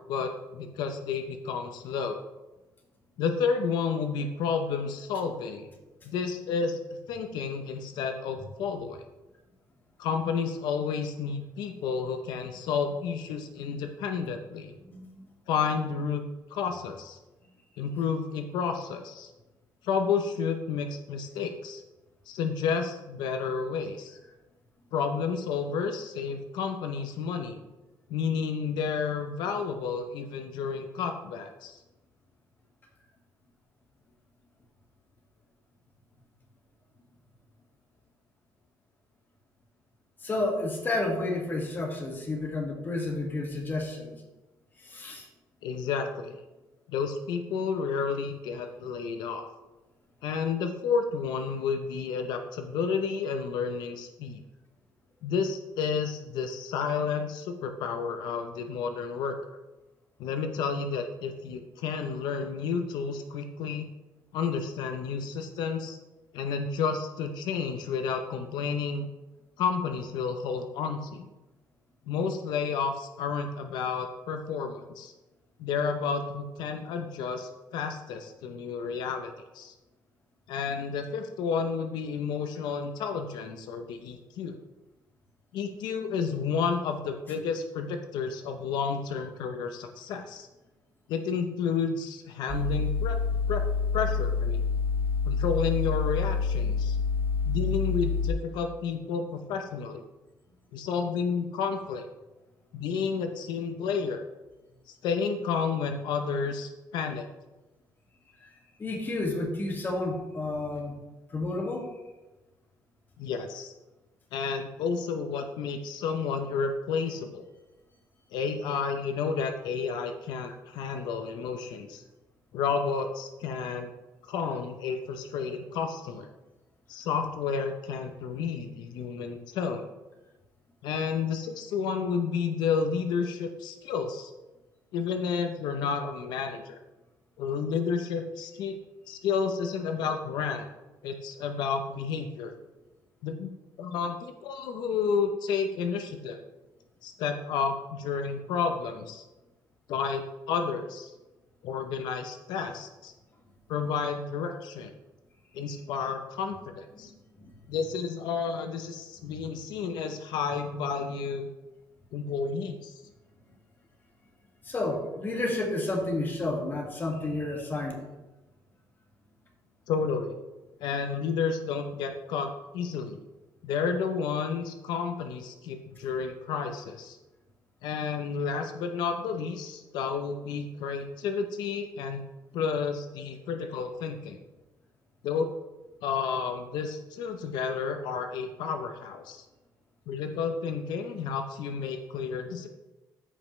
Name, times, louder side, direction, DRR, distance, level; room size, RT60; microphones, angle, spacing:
voice 1, 0.1-2.2 3.2-5.7 6.0-9.0 10.0-14.7 15.5-16.2 16.5-17.2 17.8-19.3 19.8-21.8 22.3-24.2 24.9-27.6 28.1-31.8 45.6-46.4 46.9-49.4 50.2-54.4 55.2-59.4 60.2-63.9 64.3-66.0 66.3-69.1 69.6-71.2 72.1-75.1 75.6-79.7 80.5-84.6 85.5-90.5 91.1-93.2 93.5-93.6 93.9-94.6 95.3-97.0 97.5-100.0 100.7-102.1 102.7-104.2 104.9-107.3 113.2-113.7 114.3-117.4 118.3-122.0 122.5-123.9 124.3-126.3 126.9-129.9 130.8-134.3 134.9-136.8 137.4-138.8 139.1-140.7 141.0-142.5 143.2-143.5 143.8-146.4 147.0-149.3 149.9-151.1 151.6-153.1 153.7-154.9 155.5-157.1 157.7-161.5 162.1-162.9 169.9-170.4 170.8-173.2 173.6-177.2 177.8-182.2 182.5-184.4 185.2-185.5 186.0-189.4 190.1-192.7, left 6 dB, 90° left, 6 dB, 0.7 m, -31 dB
voice 2, 14.9-15.2 40.2-44.2 44.8-45.3 108.4-108.5 108.8-110.9 111.3-111.9 157.0-157.1 157.4-157.5 164.6-168.0, left 2 dB, 30° left, 1 dB, 1.8 m, -31 dB
sound 1, 92.5-98.3, left 5 dB, 25° right, 2.1 m, -27 dB
13.5 x 5.4 x 3.2 m, 1.1 s
cardioid pair, 135°, 7 cm